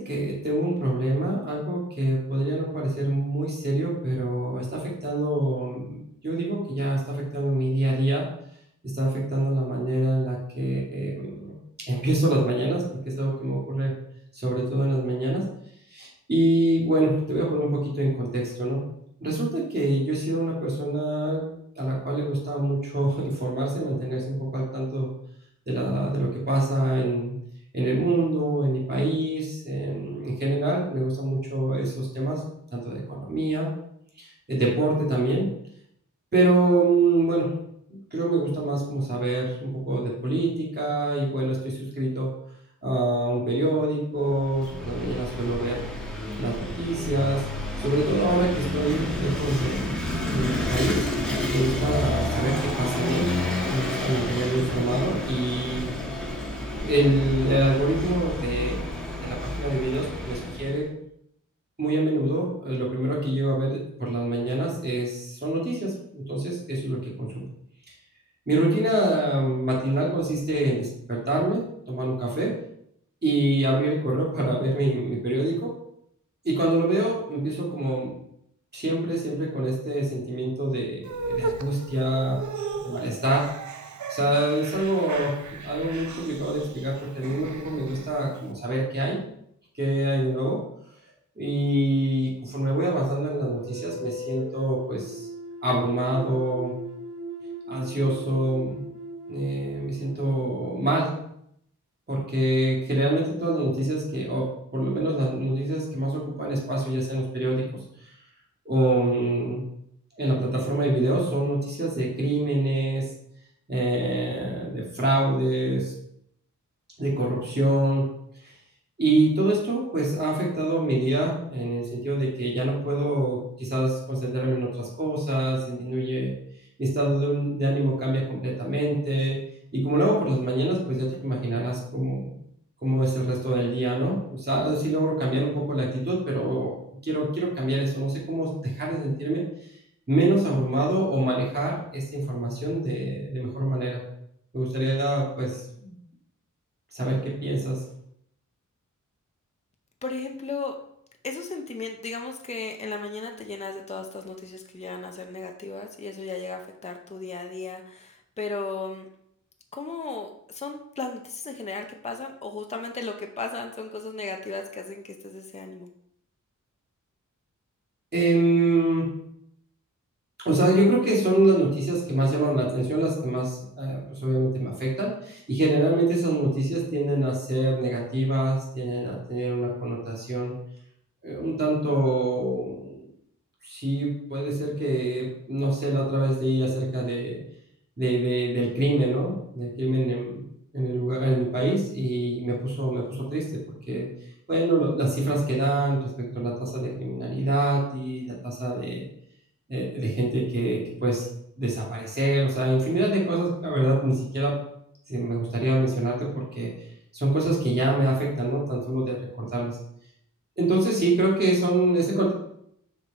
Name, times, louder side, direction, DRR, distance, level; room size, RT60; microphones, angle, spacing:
voice 1, 0.0-8.3 8.9-11.6 11.9-13.9 14.3-15.5 15.9-18.8 19.2-21.5 21.8-25.1 25.7-27.3 27.7-32.4 32.7-33.7 34.2-35.5 36.3-37.5 38.1-42.3 42.8-45.8 46.3-47.5 47.8-51.1 51.5-53.3 53.7-55.9 56.8-58.8 59.2-61.0 61.8-67.4 67.9-68.0 68.5-72.5 73.2-75.7 76.4-78.1 78.7-81.0 81.3-82.4 82.8-83.5 84.1-89.2 89.8-90.6 91.4-95.3 95.6-96.8 97.7-98.8 99.3-101.2 102.1-107.6 108.7-109.6 110.2-113.1 113.7-115.9 117.0-118.1 118.4-118.5 119.0-126.3 126.8-129.4 129.7-132.3 132.8-139.4 140.1-144.0 144.5-145.9 146.9-147.8 168.1-169.1 170.4-180.5 181.2-183.0 183.6-187.4 188.0-190.3 190.7-193.4 193.9-194.1 194.5-199.0 199.7-201.3 201.6-204.6 205.1-206.7 207.1-209.8 210.6-212.3, right 1 dB, 30° right, -5 dB, 2.3 m, -25 dB
Vehicle / Engine, 44.2-60.9, left 1 dB, ahead, 1.4 m, -30 dB
Cackling Creepy Laughter, 81.0-88.4, right 4 dB, 65° right, 0.6 m, -35 dB
sound 1, 93.5-100.8, right 1 dB, 50° right, 2.3 m, -38 dB
voice 2, 150.0-150.7 151.2-159.1 159.7-165.9, left 3 dB, 20° left, 4 dB, 0.6 m, -35 dB
6.6 x 4.8 x 4.2 m, 0.71 s
wide cardioid pair, 110°, 31 cm